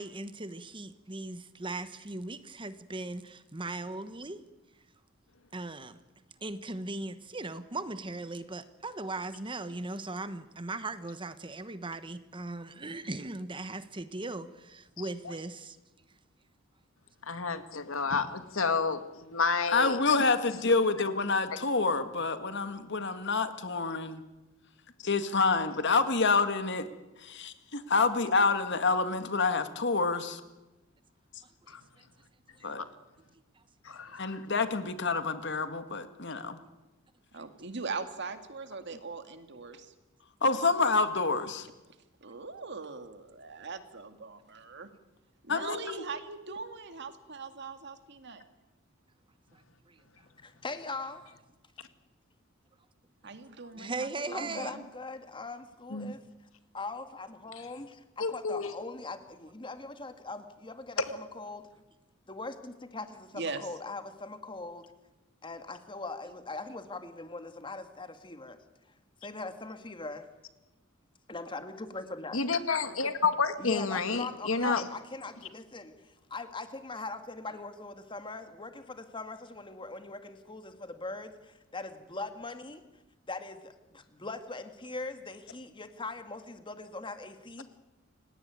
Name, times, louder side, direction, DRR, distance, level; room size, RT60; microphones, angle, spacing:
voice 1, 0.0-4.4 5.5-6.0 6.4-15.8 32.0-32.1 49.5-49.6 49.9-50.0 53.8-54.8, right 2 dB, 25° right, 12 dB, 1.2 m, -38 dB
voice 2, 17.3-20.0 31.7-31.8 33.8-34.4 55.9-56.1 58.2-58.7 72.3-74.9, left 4 dB, 80° left, 10 dB, 2.0 m, -30 dB
voice 3, 19.7-24.2 25.0-26.9 27.2-30.4 32.6-32.8 34.2-36.6 40.4-41.7 45.5-46.0, left 4 dB, 60° left, 9 dB, 2.0 m, -28 dB
voice 4, 37.3-39.9 42.2-44.9 45.4-48.4 53.2-54.8 63.3-63.7, right 4 dB, 55° right, 8 dB, 2.2 m, -41 dB
voice 5, 50.4-51.2 53.7-53.8 54.3-56.2 56.7-61.7 62.3-64.9 65.4-68.6 69.2-70.3 71.3-72.4 73.6-82.8 83.3-87.8, left 3 dB, 25° left, 8 dB, 2.0 m, -41 dB
29.0 x 17.5 x 9.4 m, 1.1 s
head